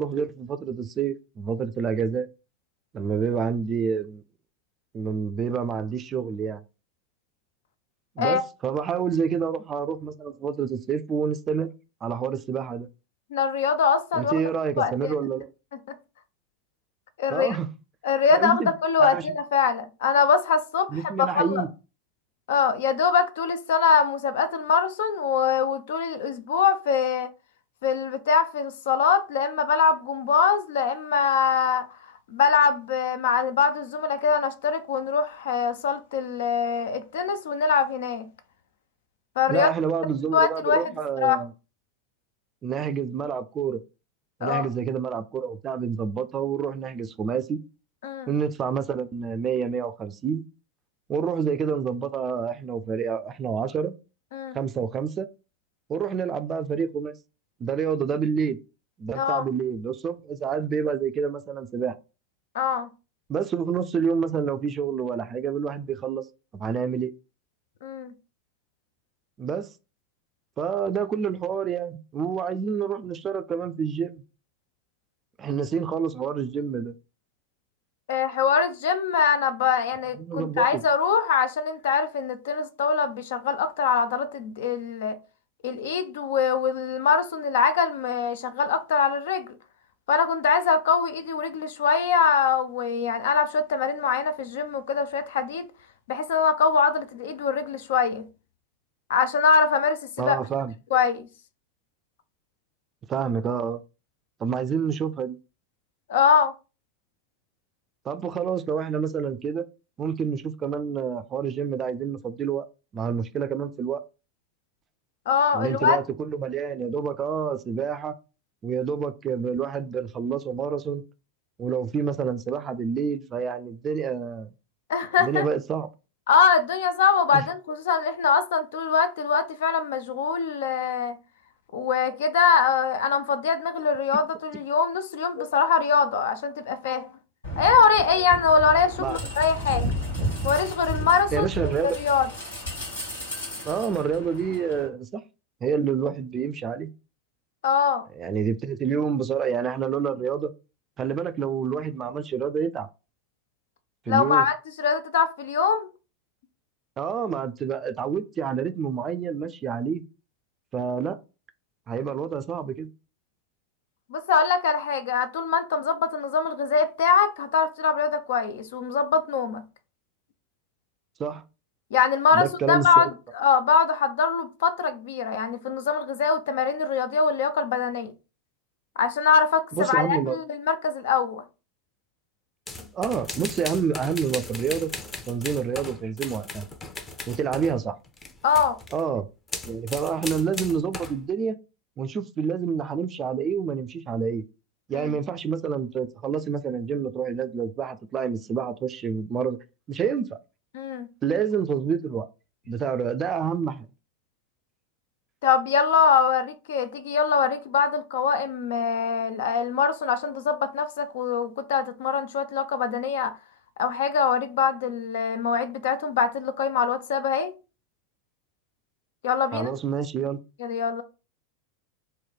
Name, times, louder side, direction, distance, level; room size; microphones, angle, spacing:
voice 1, 0.0-2.3 2.9-4.2 4.9-6.6 8.2-11.7 12.0-12.9 14.1-15.5 17.3-17.7 18.3-18.7 19.0-19.2 20.9-21.7 39.5-41.5 42.6-43.8 44.4-47.6 48.3-50.4 51.1-53.9 54.5-55.3 55.9-57.2 57.6-58.6 59.0-62.0 63.3-66.2 66.5-67.1 69.4-69.7 70.6-74.2 75.4-76.9 80.2-80.8 100.2-100.7 103.1-103.8 104.4-105.4 108.1-109.6 110.0-112.6 112.9-114.0 115.5-118.1 118.6-121.0 121.6-124.5 125.2-125.9 127.3-127.4 139.0-139.2 141.3-142.0 143.6-145.2 145.6-146.9 148.2-150.5 151.0-152.9 154.1-154.5 157.0-160.0 160.7-161.2 161.9-162.9 171.2-171.4 172.3-173.0 179.7-180.4 182.9-184.9 185.3-186.7 187.3-187.9 188.9-189.3 189.7-191.6 192.0-194.4 194.9-199.6 199.9-200.4 201.2-202.3 202.7-203.9 219.5-220.4, right 7 dB, 30° right, 0.4 m, -28 dB
voice 2, 13.3-14.3 14.8-14.9 17.2-17.6 18.0-21.7 22.5-27.3 27.8-31.8 32.3-38.2 39.4-39.7 40.3-41.4 44.4-44.7 48.0-48.3 54.3-54.6 59.1-59.5 62.5-62.9 67.8-68.1 78.1-85.2 85.6-89.5 90.1-95.7 96.1-98.3 99.1-100.4 100.9-101.3 106.1-106.5 115.3-116.0 124.9-125.5 126.3-131.1 131.7-137.1 137.6-139.9 140.4-141.5 142.0-142.3 147.6-148.0 154.1-155.9 164.1-169.6 171.9-173.1 173.3-178.1 179.0-181.4 188.4-188.8 194.9-195.2 200.7-201.1 205.4-213.3 213.8-217.5 219.2-219.7 220.6-221.0, left 6 dB, 65° left, 0.4 m, -23 dB
sound 1, 137.4-144.9, equal, 85° left, 1.6 m, -33 dB
sound 2, 182.7-187.8 188.0-189.0 189.5-191.2, left 2 dB, 20° left, 0.6 m, -37 dB
3.1 x 2.2 x 3.9 m
figure-of-eight pair, 85°, 0 cm